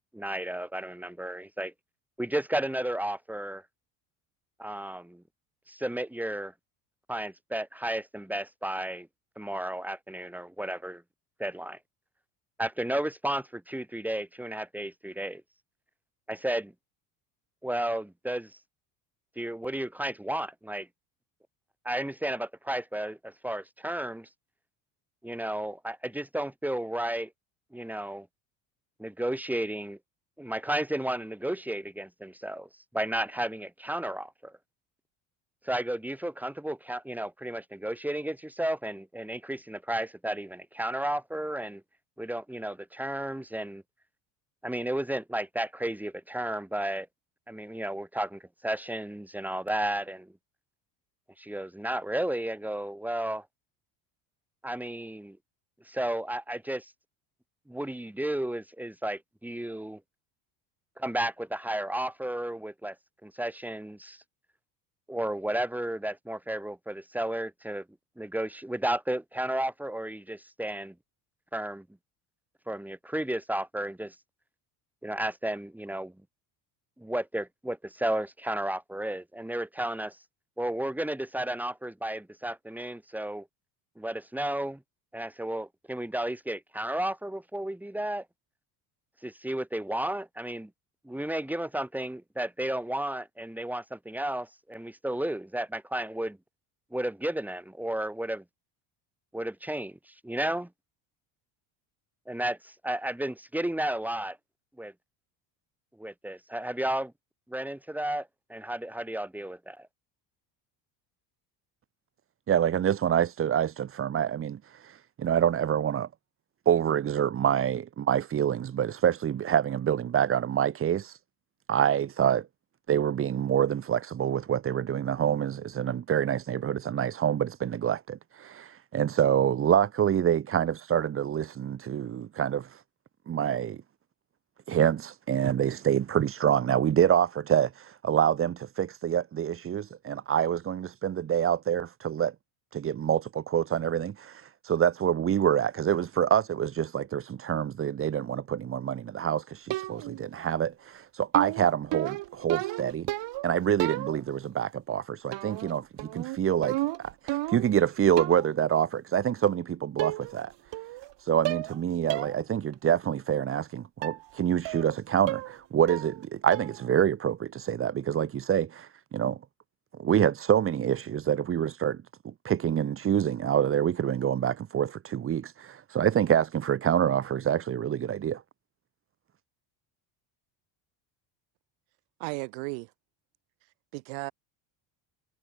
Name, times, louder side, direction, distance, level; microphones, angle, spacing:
voice 1, 0.1-1.7 2.2-3.6 4.6-5.2 5.7-6.5 7.1-9.1 9.4-11.0 11.4-11.8 12.6-15.4 16.3-16.7 17.6-18.5 19.4-20.9 21.8-24.3 25.2-27.3 27.7-28.3 29.0-30.0 30.4-34.5 35.6-41.8 42.2-43.8 44.6-47.1 47.5-50.3 51.4-53.4 54.6-55.4 55.9-56.9 57.7-60.0 61.0-63.0 63.2-64.2 65.1-67.8 68.2-70.9 71.5-71.9 72.7-74.1 75.0-76.1 77.0-80.2 80.6-83.5 84.0-84.8 85.1-88.2 89.2-90.7 91.0-96.4 96.9-98.4 99.3-100.7 102.3-104.4 104.8-104.9 106.0-107.1 107.5-109.9, right 1 dB, 5° right, 4.2 m, -33 dB
voice 2, 112.5-116.1 116.7-121.2 121.7-122.5 122.9-132.8 133.3-133.8 134.7-142.3 142.7-153.1 153.4-160.5 161.2-169.4 170.0-172.0 172.2-178.4, right 9 dB, 30° right, 0.9 m, -26 dB
sound 1, 149.7-150.3 151.3-153.5 153.8-154.5 155.3-155.7 156.0-157.8 158.2-158.5 159.5-159.6 160.0-160.5 160.7-161.1 161.4-161.8 162.1-162.3 162.7-162.8 164.0-164.2 164.6-165.0 165.3-165.6 165.9-166.2 166.5-166.9, right 18 dB, 65° right, 3.3 m, -33 dB
voice 3, 182.2-182.9 183.9-184.3, right 40 dB or more, 85° right, 2.2 m, -35 dB
cardioid pair, 115°, 47 cm